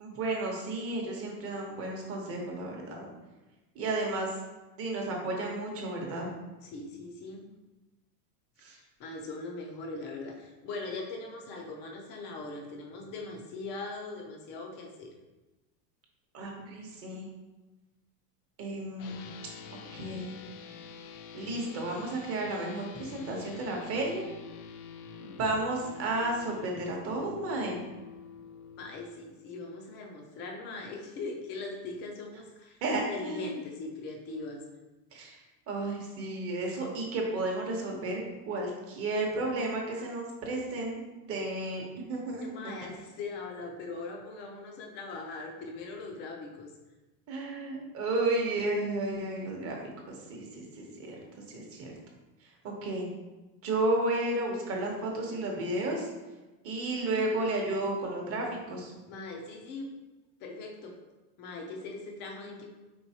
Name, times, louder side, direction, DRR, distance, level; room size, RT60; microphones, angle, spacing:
voice 1, 0.0-3.1 3.7-4.4 4.8-6.3 8.6-8.8 16.3-17.3 18.6-19.3 19.9-20.4 21.3-24.3 25.2-27.8 32.8-33.6 35.1-35.4 35.7-38.2 38.5-41.0 41.3-41.8 42.1-42.7 47.3-49.8 50.1-51.2 51.5-51.9 52.4-53.1 53.6-56.1 56.6-58.9, right 2 dB, 30° right, 0 dB, 0.9 m, -32 dB
voice 2, 6.6-7.5 9.0-15.1 27.8-27.9 28.8-32.8 33.1-34.6 42.4-46.7 59.1-60.0 60.4-61.0 61.4-62.7, left 3 dB, 25° left, 1 dB, 0.4 m, -40 dB
sound 1, 19.0-29.0, left 6 dB, 70° left, 0.6 m, -47 dB
4.6 x 3.8 x 2.7 m, 1.1 s
supercardioid pair, 155°, 48 cm